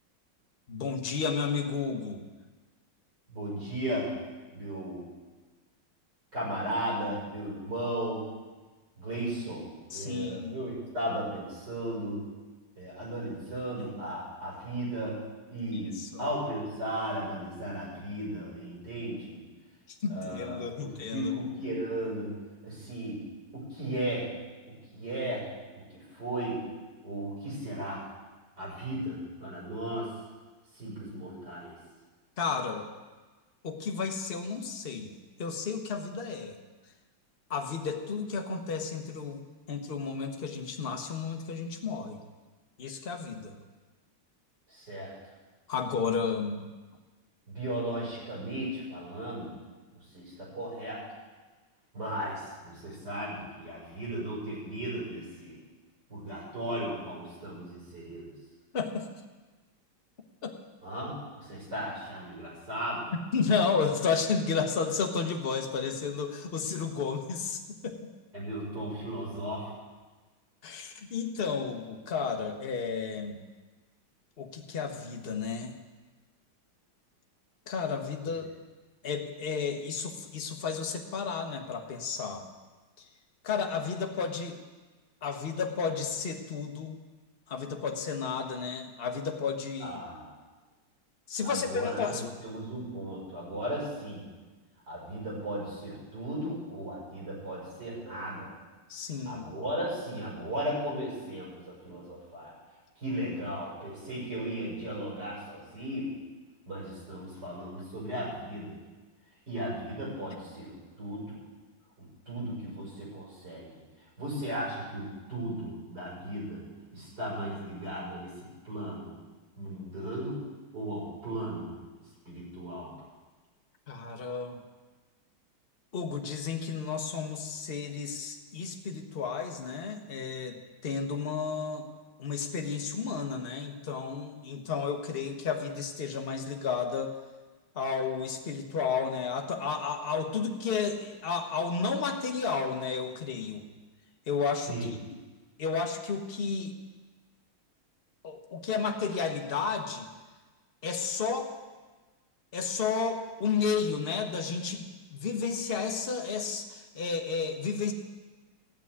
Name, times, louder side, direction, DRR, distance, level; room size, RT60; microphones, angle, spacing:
voice 1, 0.7-2.2 9.9-10.5 15.9-16.2 19.9-21.3 32.4-32.9 33.6-36.6 37.5-42.2 42.8-43.6 45.7-46.7 58.7-59.1 60.4-60.5 63.3-68.0 70.6-73.4 74.4-75.7 77.7-78.5 79.0-82.4 83.4-84.6 85.2-87.0 87.5-90.0 91.3-92.3 98.9-99.4 123.9-124.6 125.9-130.6 130.8-131.9 132.2-137.2 137.7-143.6 144.3-144.7 145.6-146.7 148.2-150.1 150.8-151.5 152.5-157.9, left 5 dB, 40° left, 4 dB, 1.0 m, -32 dB
voice 2, 3.3-4.1 4.5-5.1 6.3-8.3 9.0-12.2 12.8-15.2 15.5-15.9 16.2-19.4 20.1-22.3 22.6-23.2 23.5-24.3 24.9-25.5 25.7-26.6 27.0-28.0 28.6-30.1 30.7-31.8 44.7-45.1 47.5-49.5 49.9-51.0 51.9-55.6 56.1-58.3 60.8-63.0 68.3-69.7 89.8-90.3 91.4-94.2 94.9-98.5 99.2-102.5 103.0-106.1 106.7-108.8 109.5-111.4 112.0-113.7 114.2-116.6 116.9-119.1 119.6-120.4 120.7-121.7 122.3-122.9 144.7-144.9, right 1 dB, 50° right, -6 dB, 6.4 m, -36 dB
14.5 x 6.1 x 9.4 m, 1.3 s
omnidirectional pair, 2.3 m